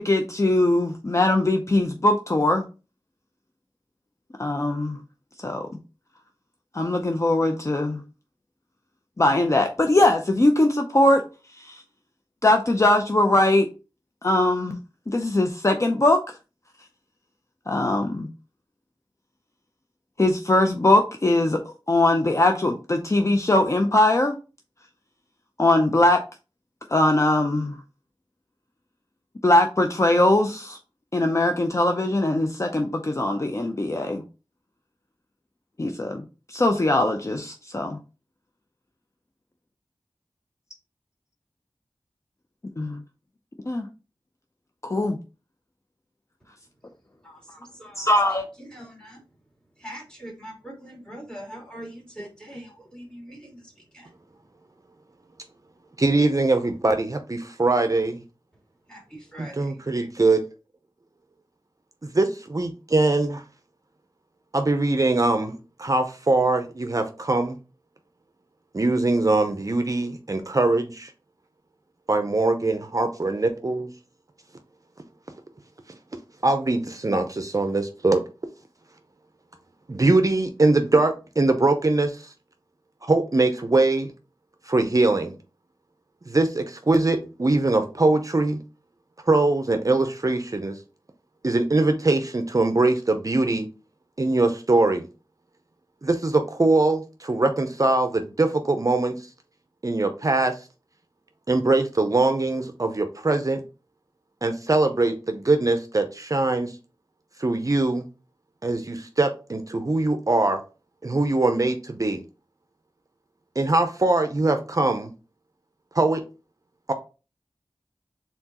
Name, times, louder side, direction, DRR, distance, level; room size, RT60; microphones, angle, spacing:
voice 1, 0.0-2.6 4.4-5.0 5.4-5.7 6.7-8.0 9.2-11.2 11.6-11.8 12.4-13.7 14.2-14.8 15.1-16.4 17.7-18.3 20.2-21.6 21.9-24.4 25.6-26.2 26.9-27.8 29.4-30.8 31.1-34.2 35.8-38.0 42.8-43.0 43.7-43.9 44.8-45.2 48.0-48.5, left 1 dB, 35° left, 5 dB, 0.5 m, -21 dB
voice 2, 47.2-48.1 48.6-49.2 49.8-54.1 58.9-59.8, equal, 10° left, -2 dB, 2.4 m, -42 dB
voice 3, 56.0-58.2 59.4-60.4 62.1-63.4 64.5-67.6 68.7-71.1 72.1-73.9 76.4-78.2 79.9-82.2 83.0-84.1 84.7-85.4 86.3-88.6 89.3-90.8 91.4-93.7 94.2-95.0 96.0-99.2 99.8-100.5 101.5-103.6 104.4-106.7 107.4-108.0 108.6-110.6 111.0-112.2 113.6-115.1 115.9-116.2 116.9-117.0, right 2 dB, 40° right, 7 dB, 0.6 m, -22 dB
4.4 x 3.8 x 2.9 m, 0.32 s
wide cardioid pair, 50°, 9 cm